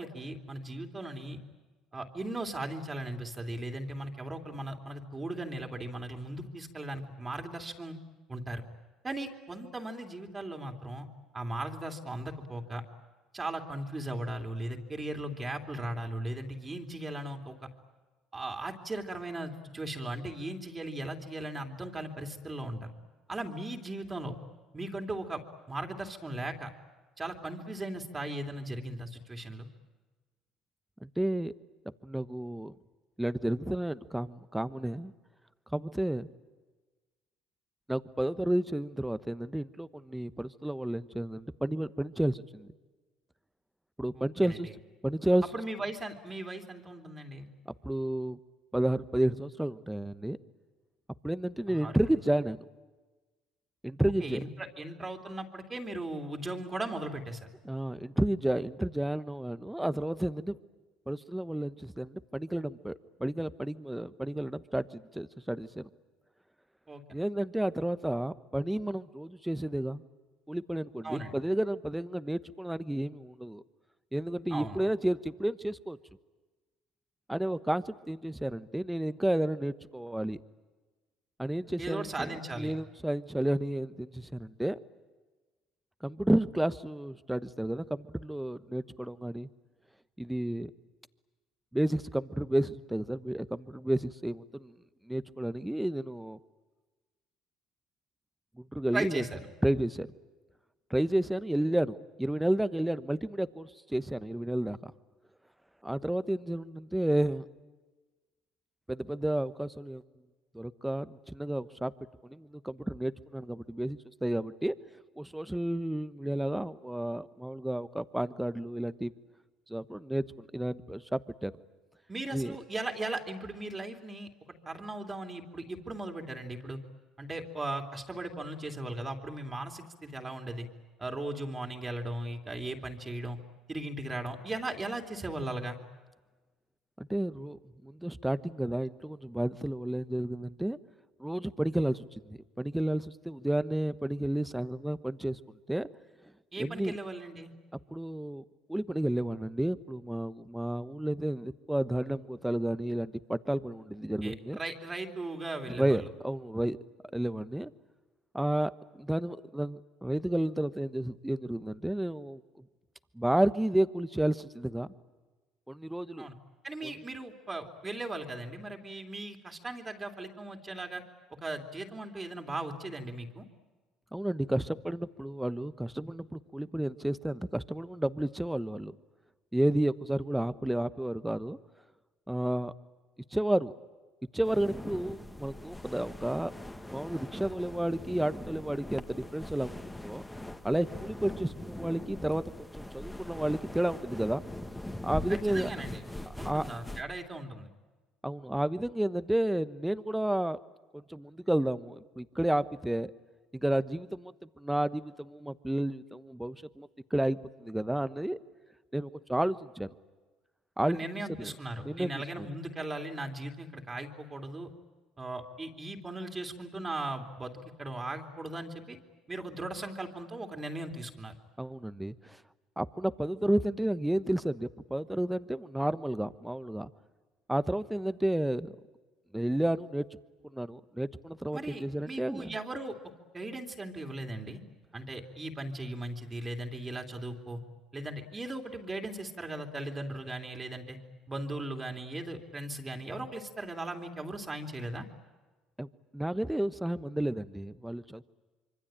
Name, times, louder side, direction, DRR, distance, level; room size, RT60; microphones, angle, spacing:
voice 1, 0.0-1.4 1.9-8.0 8.3-8.6 9.0-11.1 11.3-12.8 13.3-17.6 18.3-22.9 23.3-24.3 24.7-25.4 25.7-26.7 27.2-29.7 44.1-44.6 45.4-47.5 51.7-52.0 54.2-57.5 66.9-67.2 71.0-71.3 74.5-74.8 81.8-82.7 98.9-99.5 122.1-124.3 124.7-126.8 127.2-130.7 131.0-133.4 133.7-135.8 146.5-147.5 154.2-156.1 166.2-166.3 166.6-171.0 171.4-173.4 195.3-196.0 196.4-197.7 210.9-214.7 215.2-219.0 219.3-221.3 231.5-233.0 233.3-234.6 234.9-237.6 237.9-241.0 241.3-245.1, right 2 dB, 25° right, 4 dB, 2.9 m, -38 dB
voice 2, 31.0-31.5 32.0-32.7 33.2-35.1 35.7-36.3 37.9-42.7 44.0-44.7 45.0-45.4 47.8-48.4 48.7-50.4 51.2-52.6 53.8-54.4 57.6-60.6 61.1-62.9 63.2-65.9 67.1-70.0 70.5-73.6 74.1-76.0 77.3-80.4 81.4-82.3 82.6-84.8 86.0-89.5 90.2-90.7 91.7-94.7 95.1-96.4 98.6-99.2 99.6-100.1 100.9-104.9 105.8-107.4 108.9-110.0 110.5-111.9 112.2-114.7 115.2-119.1 119.7-120.2 120.5-121.5 122.3-122.5 137.0-140.8 141.2-145.4 145.7-145.9 146.6-146.9 147.9-148.4 148.7-154.6 155.8-156.8 157.1-157.7 158.3-162.4 163.1-164.9 165.7-166.3 166.8-166.9 174.1-178.9 179.5-181.6 182.3-182.7 183.3-183.7 184.3-186.5 186.8-190.2 190.6-192.5 192.8-194.4 195.0-195.7 196.4-196.7 198.2-200.6 200.9-203.1 203.5-208.4 208.9-209.9 210.8-211.0 211.4-211.5 211.8-212.5 221.6-222.4 222.8-226.9 227.5-228.7 229.3-230.0 230.5-232.5 245.8-245.9 246.1-248.2, right 1 dB, 5° right, 14 dB, 1.1 m, -31 dB
sound 1, 184.4-197.0, left 1 dB, 10° left, 2.0 m, -42 dB
26.0 x 24.0 x 8.9 m, 1.3 s
hypercardioid pair, 75°, 0 cm